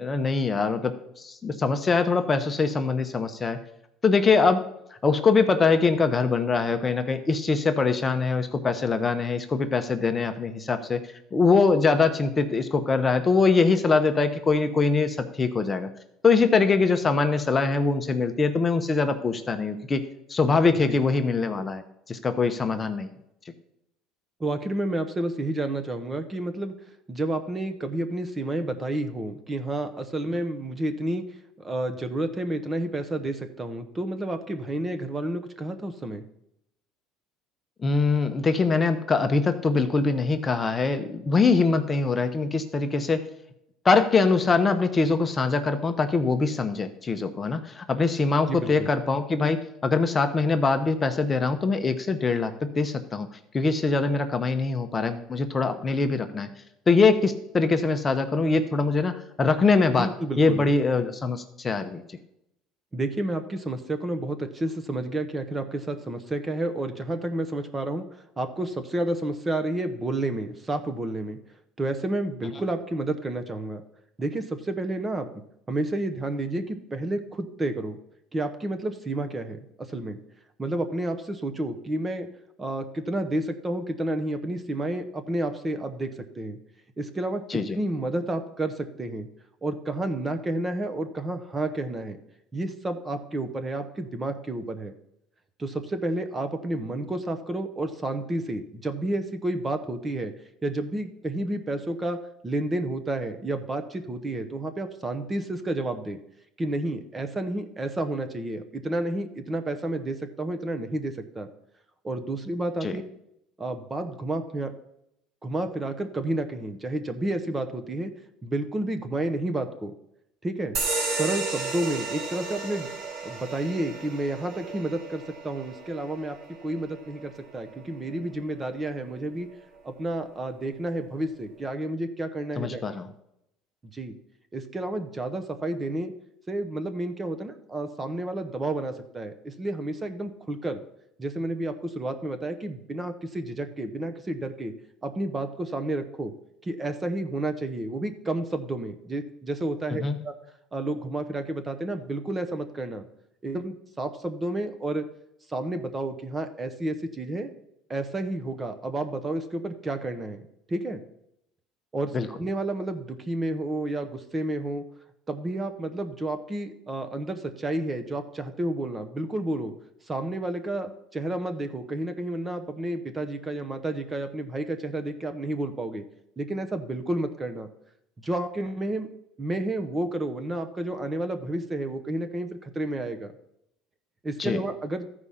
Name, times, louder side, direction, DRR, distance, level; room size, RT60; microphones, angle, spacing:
voice 1, 0.0-3.6 4.0-4.7 5.0-11.0 11.3-15.9 16.2-20.0 20.3-23.1 37.8-43.3 43.8-53.3 53.5-56.5 56.9-60.1 60.4-62.0 87.5-87.6 112.8-113.0 132.6-133.1 150.0-150.2 162.1-162.3 184.4-184.6, left 4 dB, 20° left, 8 dB, 0.8 m, -23 dB
voice 2, 24.4-26.7 27.1-31.2 31.6-36.2 48.5-48.9 60.0-60.6 62.9-71.4 71.8-73.8 74.2-75.3 75.7-78.0 78.3-79.6 79.9-80.2 80.6-82.3 82.6-86.1 86.4-86.6 87.0-89.3 89.6-92.2 92.5-94.9 95.6-100.3 100.6-102.2 102.4-106.2 106.6-111.5 112.0-113.0 113.6-114.7 115.4-118.1 118.4-119.9 120.4-120.8 121.2-122.9 123.2-126.4 126.6-129.5 129.8-132.8 133.9-134.2 134.5-136.1 136.5-140.8 141.2-144.7 145.0-146.3 146.6-150.3 150.7-153.1 153.4-155.0 155.5-157.5 157.9-160.4 160.7-161.0 161.9-162.1 162.4-164.8 165.3-169.7 170.1-176.0 176.4-177.7 178.2-179.1 179.4-183.3 184.2-185.0, right 1 dB, 20° right, 8 dB, 0.8 m, -30 dB
sound 1, 120.7-127.8, right 3 dB, 65° right, 2.4 m, -33 dB
13.0 x 4.8 x 5.6 m, 0.79 s
cardioid pair, 125°, 0 cm